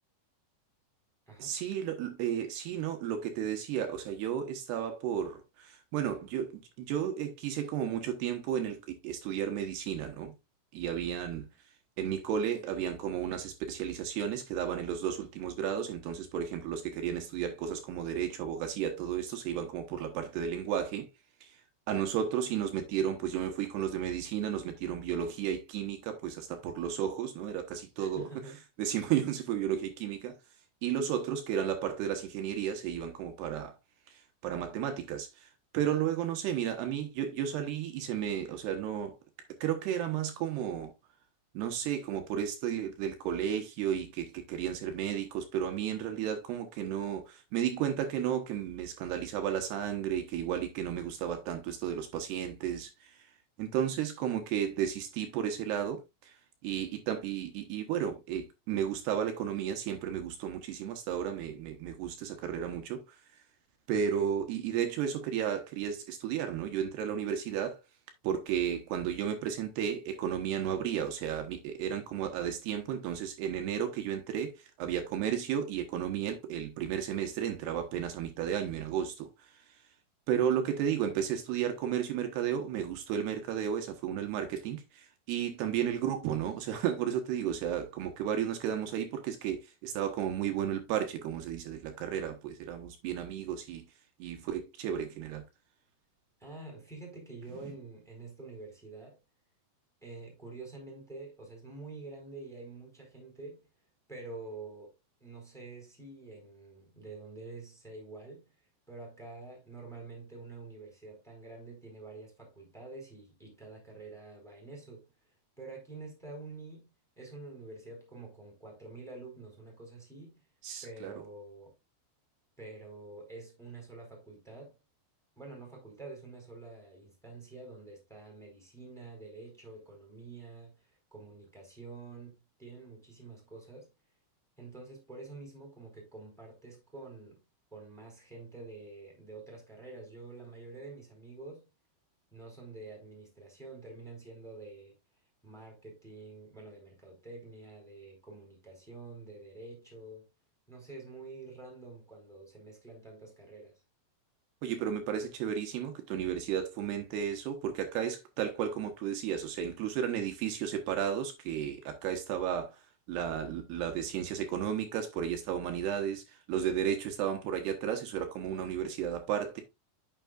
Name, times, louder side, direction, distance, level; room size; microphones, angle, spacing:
voice 1, 1.4-10.3 10.7-11.5 12.0-21.1 21.4-21.6 21.9-28.3 28.8-30.3 30.8-33.7 34.1-35.5 35.7-39.2 39.6-40.9 41.5-53.3 53.6-56.3 56.6-63.2 63.9-67.8 68.2-79.6 80.3-93.8 94.2-95.4 120.6-121.1 154.6-162.8 163.1-169.6, right 9 dB, 75° right, 3.0 m, -33 dB
voice 2, 28.0-28.6 96.4-99.2 100.0-103.6 104.1-104.9 105.2-108.5 108.9-115.1 115.6-116.9 117.2-120.4 120.8-121.7 122.6-124.8 125.4-133.9 134.6-137.4 137.7-141.7 142.3-145.0 145.4-150.3 150.7-153.8, right 3 dB, ahead, 3.8 m, -47 dB
9.3 x 7.5 x 2.4 m
omnidirectional pair, 4.9 m